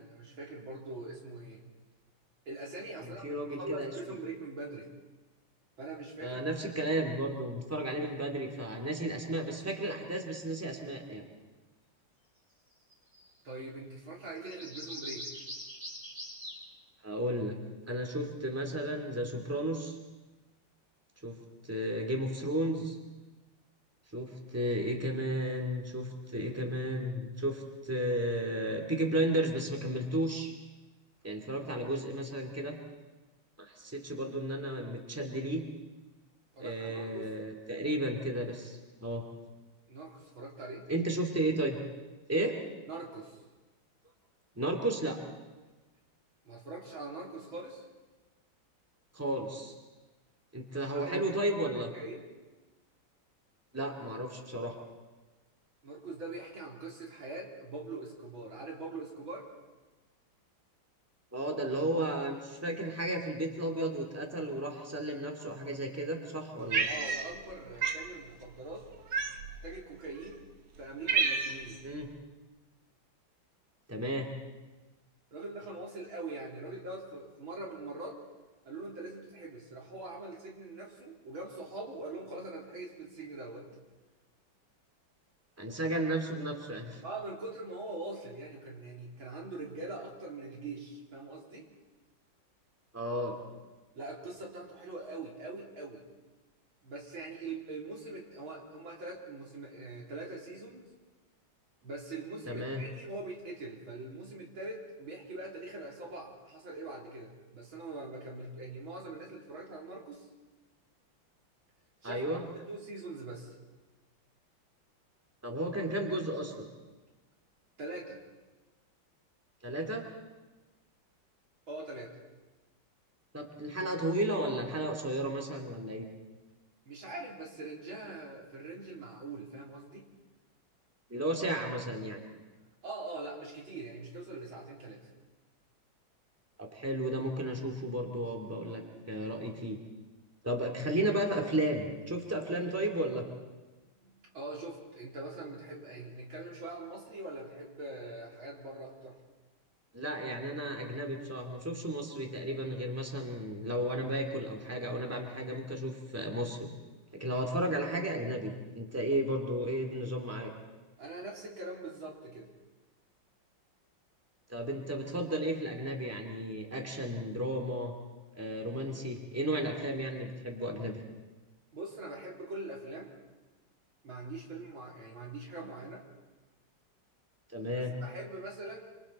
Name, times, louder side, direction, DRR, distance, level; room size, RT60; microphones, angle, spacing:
voice 1, 0.0-1.6 2.5-3.3 3.6-4.9 5.8-6.4 6.7-6.8 13.4-15.3 36.5-37.3 39.9-40.9 42.9-43.4 46.5-47.9 50.7-51.2 51.7-52.2 55.8-59.5 66.9-68.9 69.6-70.4 70.8-71.8 75.3-78.2 78.6-83.7 87.0-91.7 93.9-96.1 96.8-100.9 101.8-110.3 112.0-112.4 112.7-113.5 117.8-118.2 121.7-122.1 126.8-130.1 132.8-135.1 143.8-149.2 161.0-162.5 171.7-173.1 174.0-176.0 177.8-178.8, right 2 dB, 85° right, -2 dB, 4.4 m, -43 dB
voice 2, 3.0-3.9 6.2-11.2 17.0-17.6 17.9-20.0 21.2-21.4 21.6-23.0 24.1-30.5 31.2-32.8 33.6-35.6 36.6-39.2 40.9-41.8 42.3-42.6 44.6-45.2 49.1-49.7 50.5-51.9 53.7-54.7 61.3-66.9 71.8-72.1 73.9-74.3 85.6-87.0 92.9-93.4 102.5-102.8 112.0-112.4 115.4-116.7 119.6-120.1 123.3-126.1 131.1-132.2 136.6-139.8 140.4-143.2 149.9-156.7 157.1-160.5 164.5-167.9 168.3-171.0 177.5-177.9, right 1 dB, 5° right, 2 dB, 2.5 m, -33 dB
sound 1, 12.9-13.2 13.5-13.6 14.4-16.6, equal, 35° right, 6.6 m, -43 dB
Cat, 66.7-67.5 67.8-68.1 69.1-69.6 70.3-70.4 70.8-71.8, right 5 dB, 55° right, 1.8 m, -30 dB
27.5 x 26.0 x 4.3 m, 1.2 s
omnidirectional pair, 2.2 m